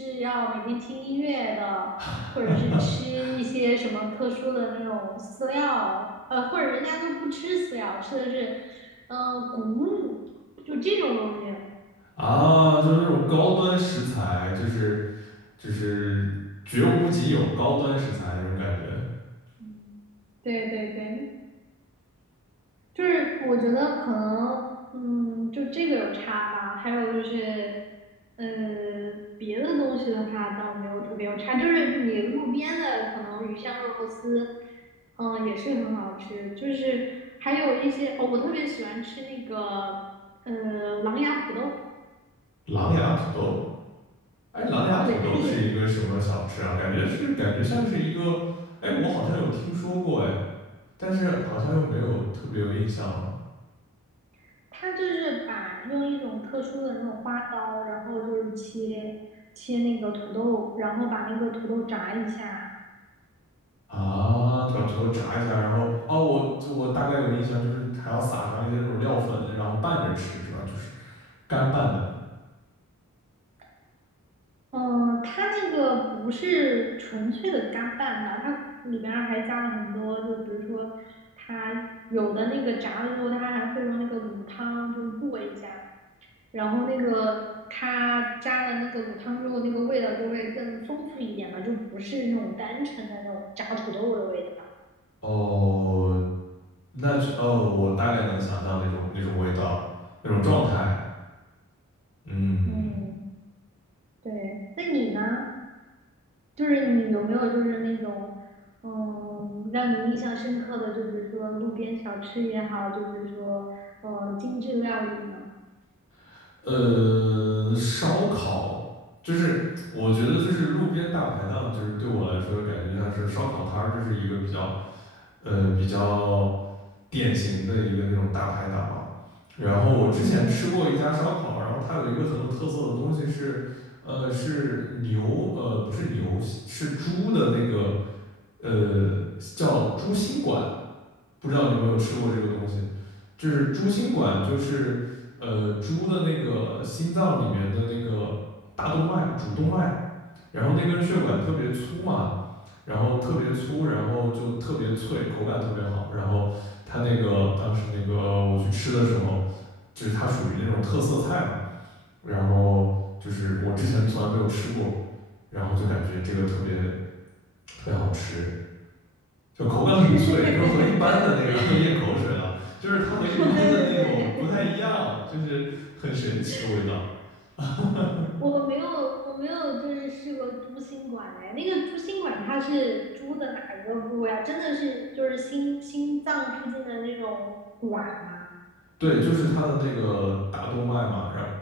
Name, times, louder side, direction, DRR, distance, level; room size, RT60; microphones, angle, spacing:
voice 1, 0.0-10.2 10.7-11.6 19.6-19.9 20.4-21.3 23.0-24.6 24.9-27.8 28.4-34.5 35.2-40.0 40.5-41.7 45.0-45.6 54.7-59.1 59.6-62.7 74.7-78.6 78.8-81.1 81.4-81.8 82.1-85.8 86.5-87.4 87.7-94.7 102.6-103.2 104.2-105.5 106.6-108.3 108.8-115.5 117.0-117.1 130.2-130.7 169.9-171.9 173.2-174.7 176.5-176.8 178.4-187.6 187.8-188.5, right 1 dB, 30° right, 0 dB, 0.4 m, -28 dB
voice 2, 2.0-2.8 3.2-3.3 12.2-14.9 15.6-16.3 16.6-19.0 42.7-43.6 44.5-48.3 48.8-50.4 51.0-53.3 63.9-71.1 71.5-72.2 95.2-96.2 96.9-99.7 100.2-100.9 102.2-102.8 116.3-118.8 119.2-119.5 119.9-124.7 125.4-126.4 127.1-129.0 129.6-133.6 134.0-137.9 138.6-140.6 141.4-142.8 143.4-144.9 145.4-148.3 148.8-149.9 150.5-152.3 152.9-159.4 160.0-161.5 162.2-162.8 163.2-164.9 165.5-166.9 167.9-168.4 169.6-177.0 177.6-178.2 189.0-191.4, equal, 80° left, -8 dB, 1.4 m, -25 dB
3.6 x 2.8 x 2.3 m, 1.1 s
head